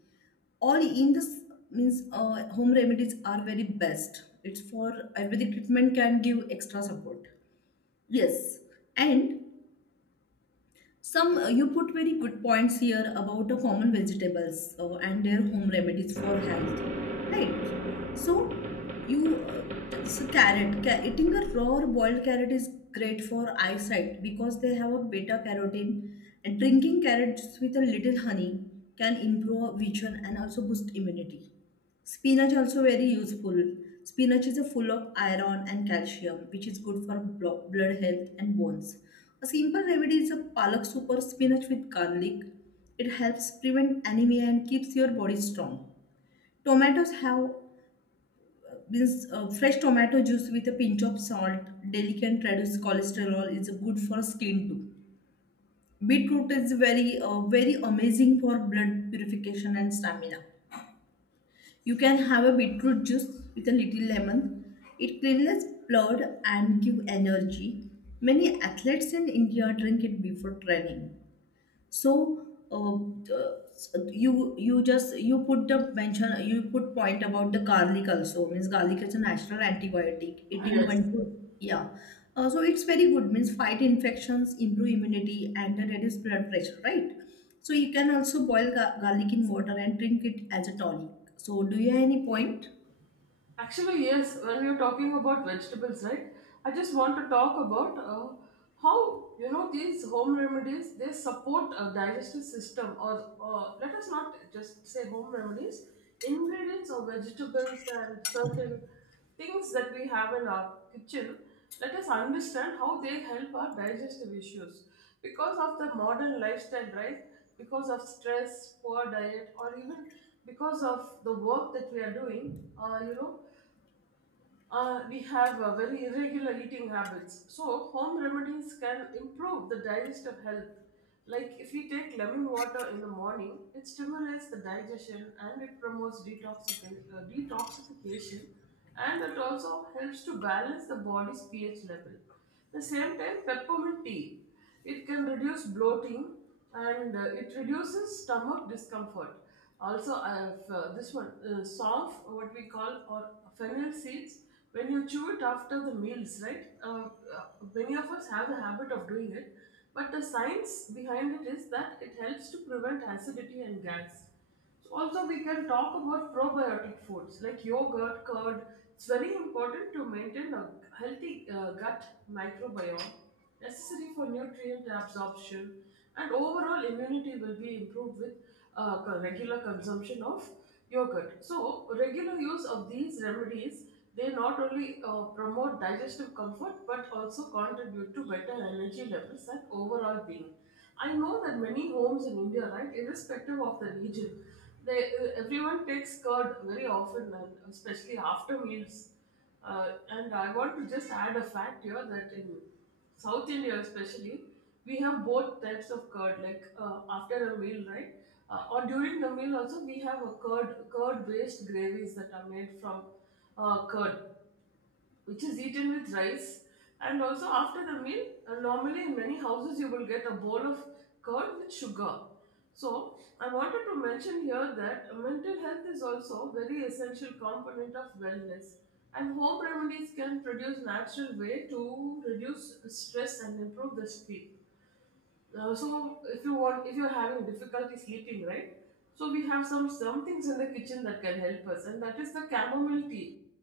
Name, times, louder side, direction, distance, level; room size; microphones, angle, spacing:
voice 1, 0.6-1.4 1.7-4.1 4.4-7.2 8.1-8.4 9.0-9.4 11.1-16.8 17.3-17.6 18.2-18.6 19.1-26.1 26.4-28.6 29.0-31.3 32.1-33.9 34.2-38.8 39.4-42.4 43.0-45.8 46.7-47.6 48.6-54.9 56.0-60.5 60.7-60.9 61.9-64.6 65.0-67.8 68.2-71.1 71.9-72.4 72.7-81.3 81.6-87.2 87.6-91.1 91.4-92.6 108.2-108.3 136.7-136.8, left 3 dB, 50° left, 0.5 m, -27 dB
sound 1, 16.2-22.2, right 1 dB, 35° right, 0.8 m, -36 dB
voice 2, 80.5-81.0 93.6-98.4 98.8-105.8 106.2-108.8 109.4-111.4 111.8-117.2 117.6-120.1 120.5-123.4 124.7-130.7 131.3-138.5 139.0-142.2 142.7-144.3 144.8-146.3 146.7-149.4 149.8-153.3 153.6-154.3 154.7-159.7 159.9-164.1 164.8-168.7 169.0-173.2 173.6-175.7 176.2-178.4 178.7-180.5 180.9-183.8 184.1-199.0 199.6-202.7 203.2-204.5 204.9-208.1 208.5-213.1 213.6-214.3 215.3-216.6 217.0-220.9 221.2-222.3 222.8-228.6 229.1-234.5 235.5-238.7 239.2-243.3, right 5 dB, 75° right, 0.5 m, -34 dB
11.0 x 4.8 x 6.8 m
head